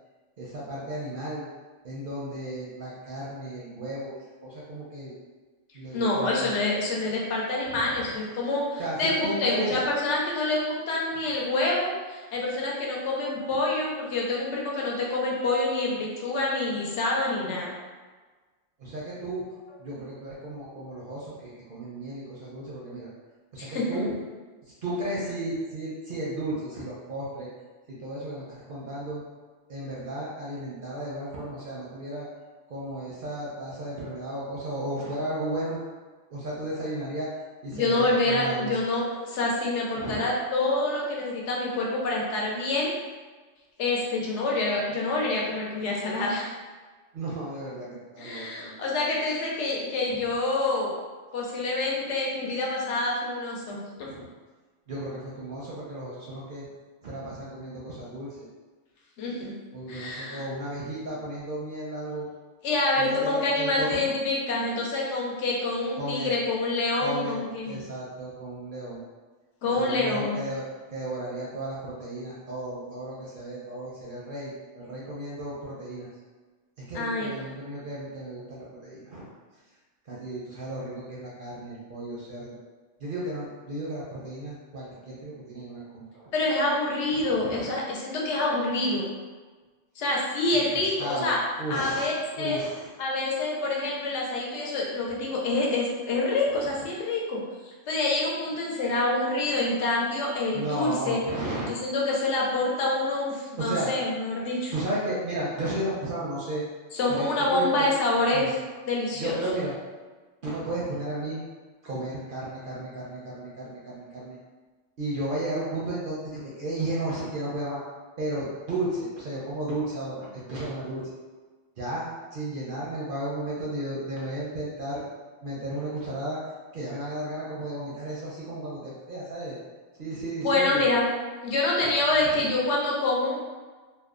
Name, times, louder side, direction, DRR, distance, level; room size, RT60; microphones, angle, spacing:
voice 1, 0.4-1.5 1.8-5.2 5.7-6.5 7.7-8.1 8.8-9.8 18.8-19.4 19.8-23.1 23.5-24.2 24.8-27.5 27.9-29.2 29.7-32.3 32.7-35.8 36.3-37.3 37.6-38.8 40.0-40.2 47.1-48.7 54.0-54.3 54.9-56.7 57.0-58.5 59.7-62.3 63.0-64.1 66.0-66.4 67.0-69.0 69.8-70.6 70.9-76.1 76.9-79.3 80.1-82.5 83.0-86.3 87.3-87.7 90.7-92.8 100.5-101.7 103.6-103.9 104.7-106.6 107.1-107.3 107.5-107.9 108.3-108.5 109.1-109.7 110.4-111.4 111.8-114.4 115.0-117.8 118.2-121.0 121.8-125.0 125.4-126.4 126.7-129.6 130.0-130.9 131.8-131.9 132.2-132.5, right 1 dB, 60° right, -6 dB, 0.6 m, -34 dB
voice 2, 5.9-17.7 23.6-24.0 37.7-42.9 43.8-46.5 48.2-51.0 51.3-53.8 59.2-59.5 59.9-60.4 62.6-67.7 69.6-70.3 76.9-77.3 86.3-89.0 90.0-91.4 91.7-92.6 93.0-101.2 101.8-104.7 106.9-108.5 108.9-109.4 130.4-133.4, left 2 dB, 75° left, -3 dB, 0.9 m, -27 dB
2.6 x 2.1 x 2.3 m, 1.4 s
omnidirectional pair, 1.2 m